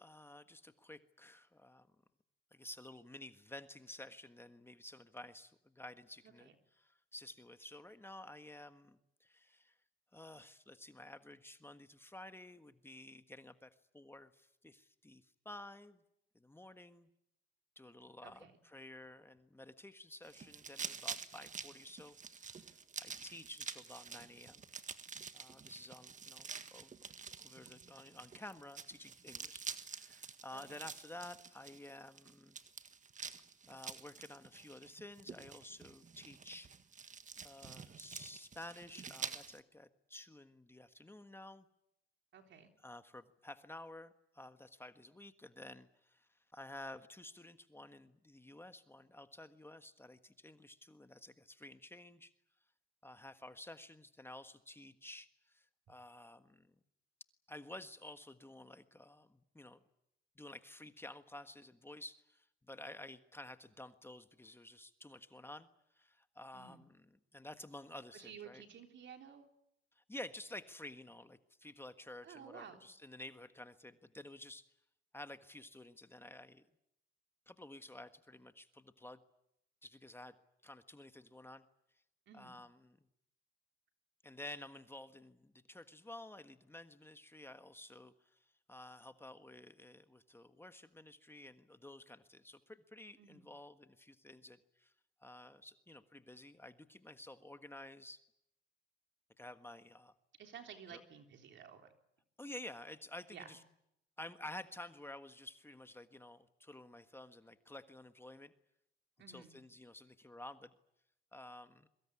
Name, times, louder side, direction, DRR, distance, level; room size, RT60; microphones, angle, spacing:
voice 1, 0.0-1.9 2.5-9.8 10.1-16.0 16.3-17.1 17.7-24.7 25.3-26.9 27.4-32.6 33.7-36.7 37.4-41.7 42.5-52.3 53.0-56.7 57.5-59.8 60.3-65.7 65.9-68.6 69.9-74.7 75.1-76.7 77.5-79.2 79.8-80.4 80.6-81.6 82.3-83.1 84.2-94.9 95.2-98.2 99.4-100.1 100.9-101.0 102.4-103.6 104.2-108.5 109.3-110.7 111.3-111.9, left 1 dB, 10° left, 9 dB, 1.5 m, -52 dB
sound 1, 20.2-39.6, right 6 dB, 40° right, 1.6 m, -48 dB
voice 2, 42.3-42.7 66.5-66.9 68.1-69.5 72.2-72.9 82.3-82.6 93.2-93.4 100.4-101.9 103.3-103.5 109.2-109.5, right 7 dB, 65° right, 5 dB, 3.5 m, -53 dB
23.0 x 23.0 x 9.9 m, 0.81 s
cardioid pair, 90°, 20 cm